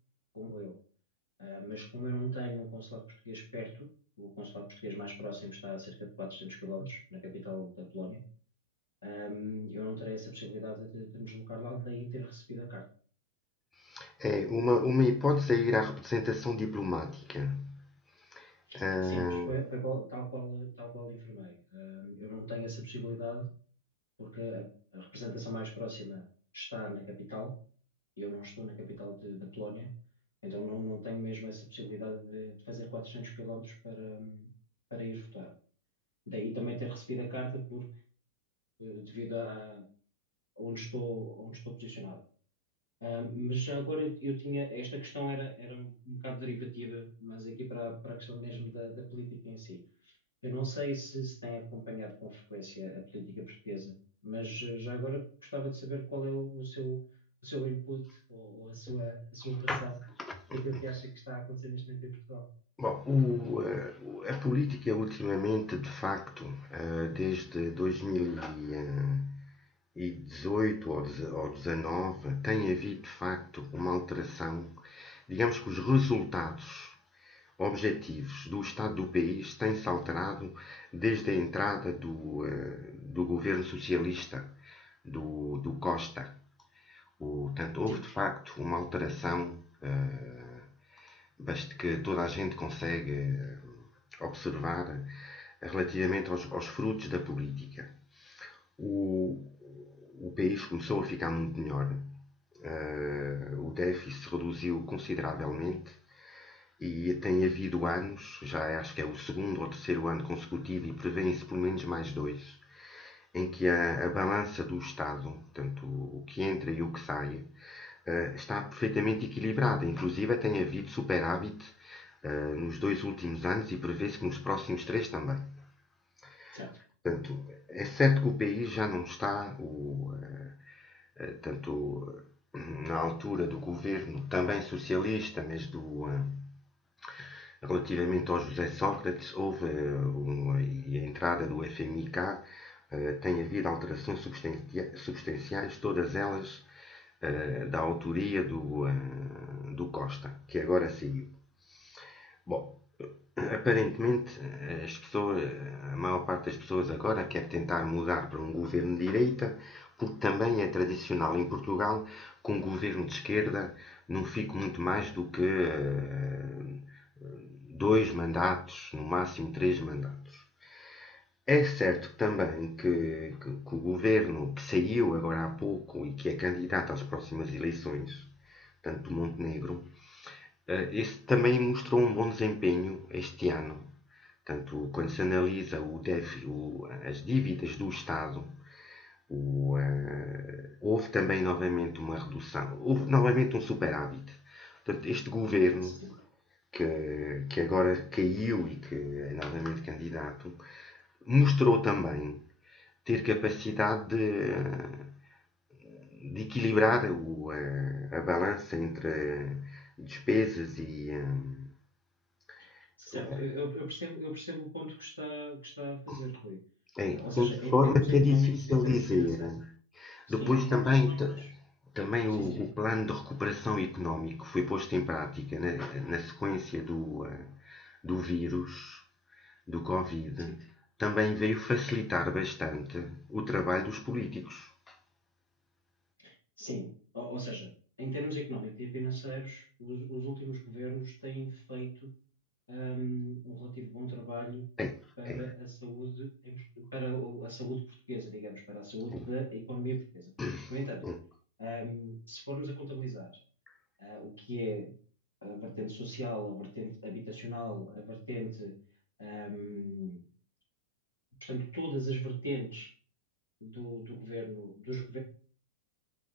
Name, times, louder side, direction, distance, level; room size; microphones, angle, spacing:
voice 1, 0.3-0.7 1.4-3.9 4.2-8.2 9.0-12.8 18.7-23.5 24.2-24.6 24.9-26.3 26.5-27.5 28.2-29.9 30.4-34.5 34.9-35.5 36.3-37.8 38.8-39.8 40.6-42.2 43.0-49.8 50.0-50.1 50.4-53.9 54.2-55.2 55.5-57.0 57.4-60.0 60.5-62.4 87.9-88.0 126.5-126.7 195.8-196.1 213.0-216.6 217.1-219.5 220.3-221.5 222.4-222.6 236.2-237.7 238.0-242.1 242.7-244.6 245.2-250.3 250.7-251.0 251.6-253.3 254.0-254.9 255.4-258.7 259.2-260.2 261.4-262.9 263.6-265.2, equal, 75° left, 1.7 m, -39 dB
voice 2, 13.8-17.8 18.3-19.5 59.7-59.9 60.2-60.6 62.8-69.5 70.0-77.0 77.2-86.4 86.9-93.9 94.1-102.2 102.6-125.6 126.2-126.6 127.0-132.2 132.5-136.5 137.0-151.3 151.7-152.7 153.0-171.2 171.5-183.8 184.1-196.0 196.7-205.1 205.8-211.7 212.5-213.5 216.1-216.2 216.9-219.7 219.9-221.4 221.9-229.0 229.4-230.6 231.0-235.0 244.8-244.9 245.3-245.5 249.1-249.2 250.4-250.7 251.0-251.1, left 3 dB, 15° left, 0.4 m, -32 dB
6.7 x 2.5 x 3.0 m
figure-of-eight pair, 90°, 0 cm